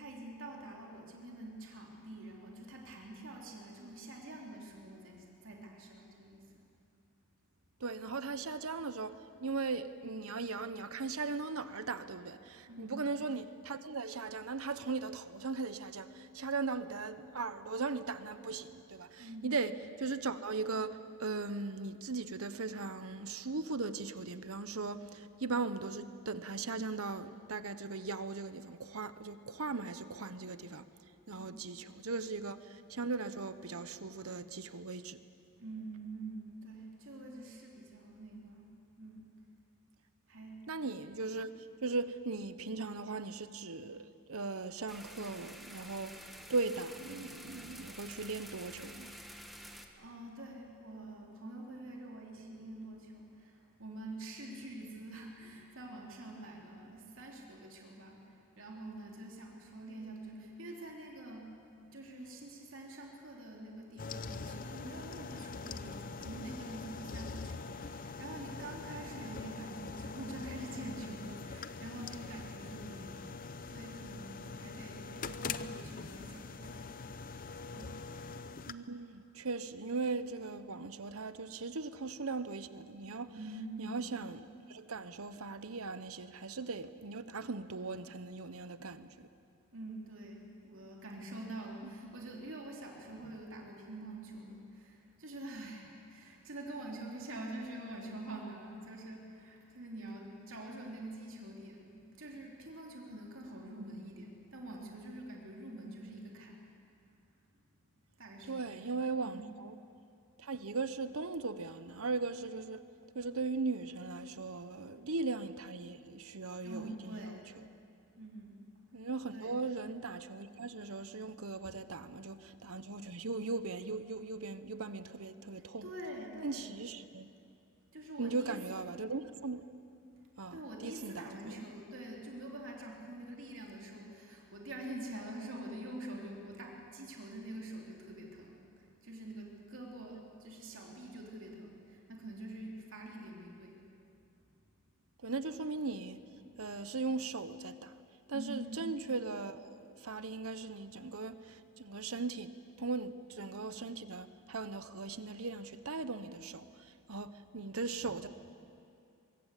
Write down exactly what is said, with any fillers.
他已经到达了我这边的场地，然后就他弹跳起来之后下降的时候，我再再打声，这个意思。对，然后它下降的时候，因为你要也要你要看下降到哪儿打，对不对？你不可能说你它正在下降，但它从你的头上开始下降，下降到你的耳朵让你打，那不行，对吧？你得就是找到一个嗯、呃、你自己觉得非常舒服的击球点，比方说，一般我们都是等它下降到大概这个腰这个地方，胯就胯嘛还是髋这个地方，然后击球，这个是一个相对来说比较舒服的击球位置。嗯，对，这个位置是比较那个，嗯，还。那你就是就是你平常的话，你是指呃上课然后对打，你会去练多球吗？哦，对，我朋友会约着我一起练多球，我们斥巨资在网上买了三十多个球吧，然后呢就想说练一下球，因为在那个就是星期三上课的那个点。确实，因为这个网球它就其实就是靠数量堆起来的，你要你要想就是感受发力啊那些，还是得你要打很多，你才能有那样的感觉。嗯，对，我感受到了。我觉得，因为我小时候有打过乒乓球，就觉得唉，真的跟网球比起来，我就觉得网球好难，就是就是你要找准那个击球点，就是乒乓球可能更好入门一点，但网球就是感觉入门就是一个坎。对，因为网球它一个是动作比较难，二一个是就是就是对于女生来说，力量它也需要有一定要求。嗯，因为很多人打球一开始的时候是用胳膊在打嘛，就打完之后觉得右右边右右右边右半边特别特别痛。对。但其实就是你就感觉到吧，就那上啊，第一次打球，对，就没有办法掌控那个力量的时候，我第二天起来的时候，我的右手就我打击球的那个手就特别疼，就是那个胳膊就是小臂就特别疼，那可能就是发力点没对。对，那就说明你呃是用手在打，但是正确的发力应该是你整个整个身体，通过你整个身体的还有你的核心的力量去带动你的手，然后你的手在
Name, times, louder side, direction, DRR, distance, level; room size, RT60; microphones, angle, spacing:
voice 1, 0.0-6.6 12.7-13.0 19.2-19.6 31.3-31.6 35.6-38.7 39.0-39.3 40.3-40.6 49.6-53.5 53.8-58.2 58.6-61.5 61.9-73.3 73.6-77.4 77.7-78.0 83.3-84.0 89.7-106.6 108.2-108.9 109.2-109.5 114.5-115.0 116.6-117.4 118.2-118.6 119.3-119.6 121.6-122.0 122.7-122.9 125.8-126.7 127.9-128.6 130.5-138.6 139.0-143.8 148.3-148.8 158.0-158.1, right 1 dB, 65° right, 0 dB, 3.3 m, -46 dB
voice 2, 7.8-9.1 9.4-19.7 20.0-30.8 31.3-35.2 40.7-49.1 78.7-83.3 83.8-89.3 108.4-109.7 110.4-112.8 113.1-117.4 118.9-125.9 126.4-127.3 128.2-129.6 130.4-131.6 140.1-140.2 145.2-146.2 146.6-147.9 148.3-152.5 152.8-158.3, right 3 dB, 80° right, 13 dB, 1.1 m, -38 dB
sound 1, 44.9-49.9, equal, ahead, 1.6 m, -50 dB
sound 2, 64.0-78.7, left 4 dB, 40° left, 0.7 m, -43 dB
23.5 x 23.0 x 8.4 m, 2.5 s
head